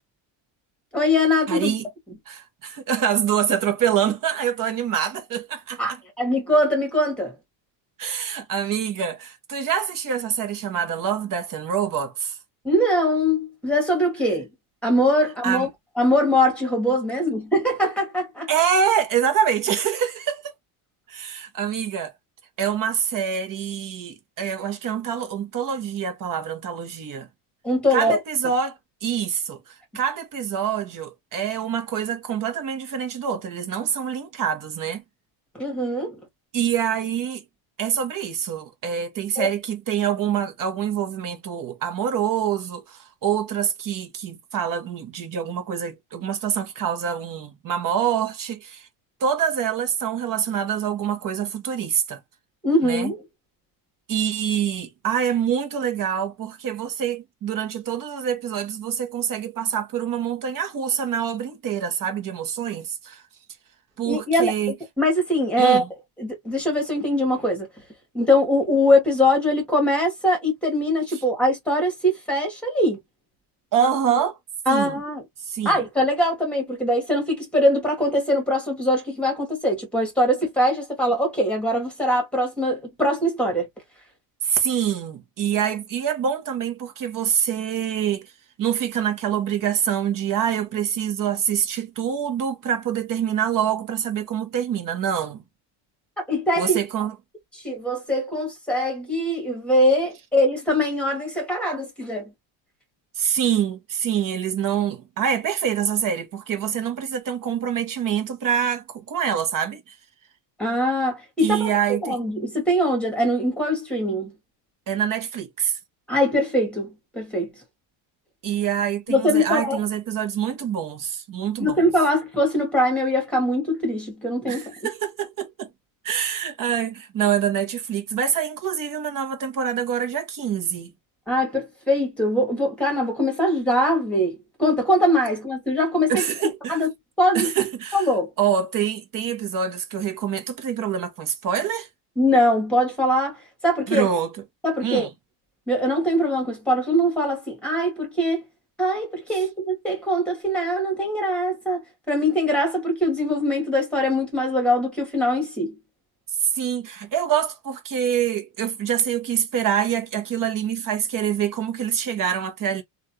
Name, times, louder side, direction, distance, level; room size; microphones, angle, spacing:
voice 1, 0.9-1.7 5.8-7.4 12.6-14.5 14.8-15.7 16.0-18.5 27.6-28.2 35.5-36.2 39.4-39.5 52.6-53.2 64.0-64.5 65.0-65.8 66.2-67.7 68.1-73.0 74.6-75.2 75.6-83.7 96.3-96.8 97.5-102.3 110.6-114.3 116.1-117.5 119.1-119.8 121.6-124.7 131.3-136.2 136.7-136.9 137.2-137.5 137.9-138.3 142.2-144.1 144.6-145.1 145.7-148.4 148.8-155.7, equal, ahead, 1.6 m, -22 dB
voice 2, 1.5-1.9 2.3-5.8 8.0-12.4 15.4-15.7 18.5-20.5 21.1-22.1 22.6-27.3 27.9-35.0 36.5-37.4 37.8-48.9 49.2-52.2 52.8-53.1 54.1-63.2 64.0-64.7 65.6-65.9 73.7-74.4 74.7-75.0 75.5-75.8 84.4-88.3 88.6-95.4 96.6-97.1 103.1-110.0 111.4-112.2 114.9-115.8 118.4-121.8 124.5-125.7 126.0-130.9 136.1-136.8 137.3-138.1 138.4-141.9 143.9-144.3 144.8-145.1 156.4-162.8, right 8 dB, 40° right, 1.1 m, -25 dB
3.2 x 2.6 x 2.7 m
cardioid pair, 155°, 48 cm